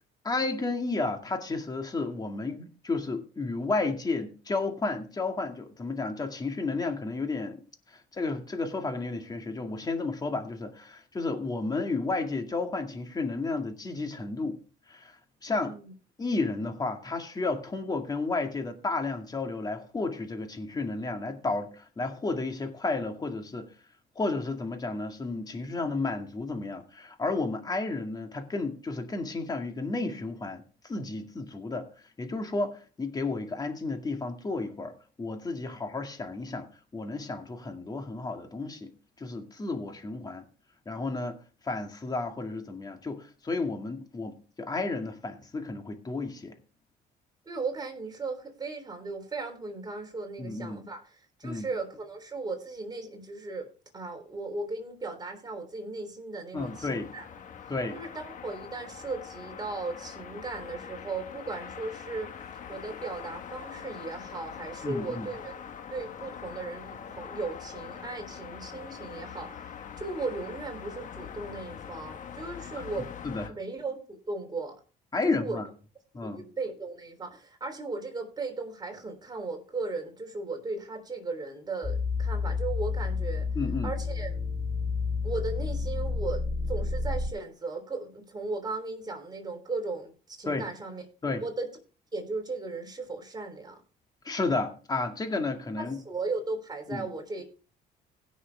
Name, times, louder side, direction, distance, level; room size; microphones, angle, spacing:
voice 1, 0.2-7.6 7.9-14.6 14.9-15.2 15.4-15.8 16.2-23.7 24.2-31.9 32.2-38.9 39.2-40.4 40.9-41.4 41.6-46.6 50.4-50.8 51.4-51.7 56.5-57.1 57.7-58.0 64.8-65.3 73.2-73.6 75.1-75.7 76.1-76.4 83.6-83.9 90.5-90.7 91.2-91.4 94.2-96.0 96.9-97.1, left 3 dB, 25° left, 2.0 m, -32 dB
voice 2, 15.6-15.9 47.5-53.7 53.9-57.3 57.9-62.3 62.7-65.5 65.9-73.1 73.5-74.8 75.2-75.6 76.2-83.5 83.8-84.3 85.2-91.0 91.4-91.8 92.1-93.8 95.8-97.5, right 3 dB, 25° right, 3.5 m, -36 dB
sound 1, 56.6-73.5, left 7 dB, 50° left, 1.3 m, -43 dB
sound 2, 81.8-87.3, left 4 dB, 5° left, 2.6 m, -30 dB
16.5 x 6.3 x 3.5 m
cardioid pair, 110°, 17 cm